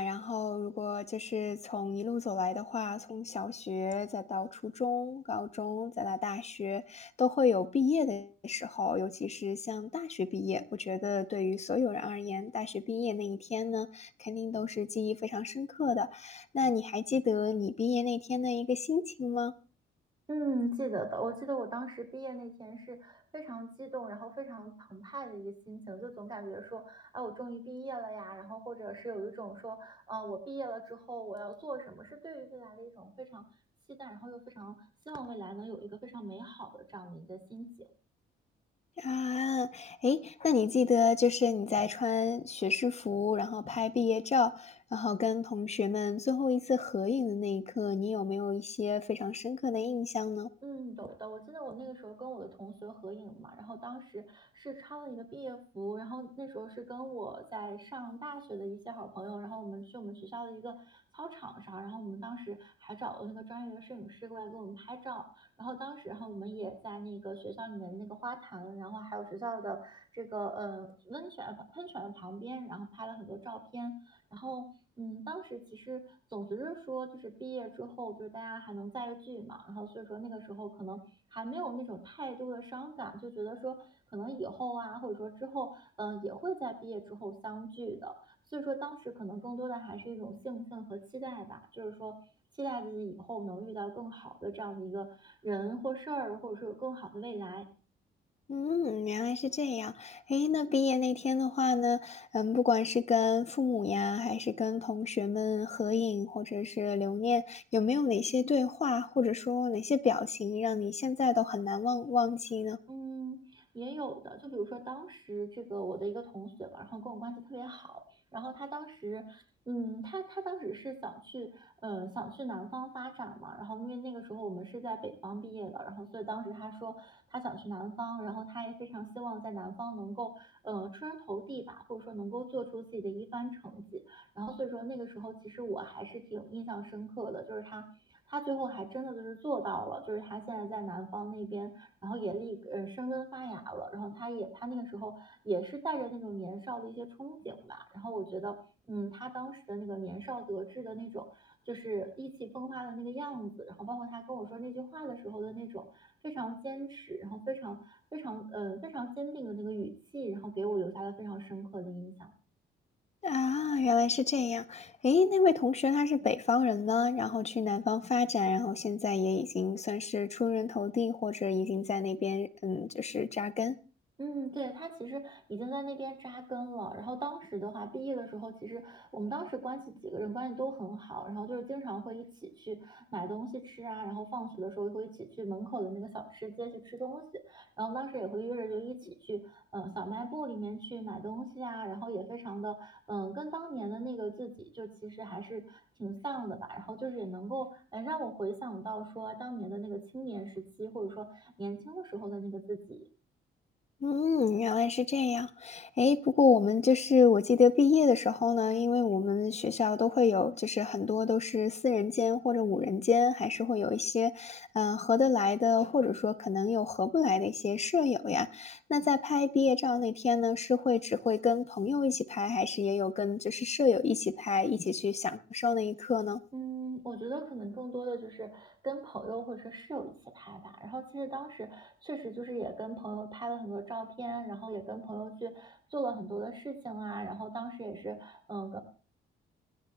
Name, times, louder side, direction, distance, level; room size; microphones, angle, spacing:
voice 1, 0.0-19.5 39.0-50.5 98.5-112.8 163.2-173.8 204.0-226.4, left 5 dB, 35° left, 0.7 m, -29 dB
voice 2, 20.3-33.4 34.0-34.7 35.1-37.9 50.6-74.0 74.3-74.7 75.0-76.0 76.3-81.0 81.3-83.8 84.1-88.2 88.5-92.2 92.6-97.7 112.9-118.0 118.3-137.8 138.3-148.6 148.9-162.3 174.2-182.3 182.6-203.0 226.5-238.8, right 3 dB, 20° right, 2.9 m, -40 dB
21.0 x 16.0 x 2.3 m
cardioid pair, 90°, 20 cm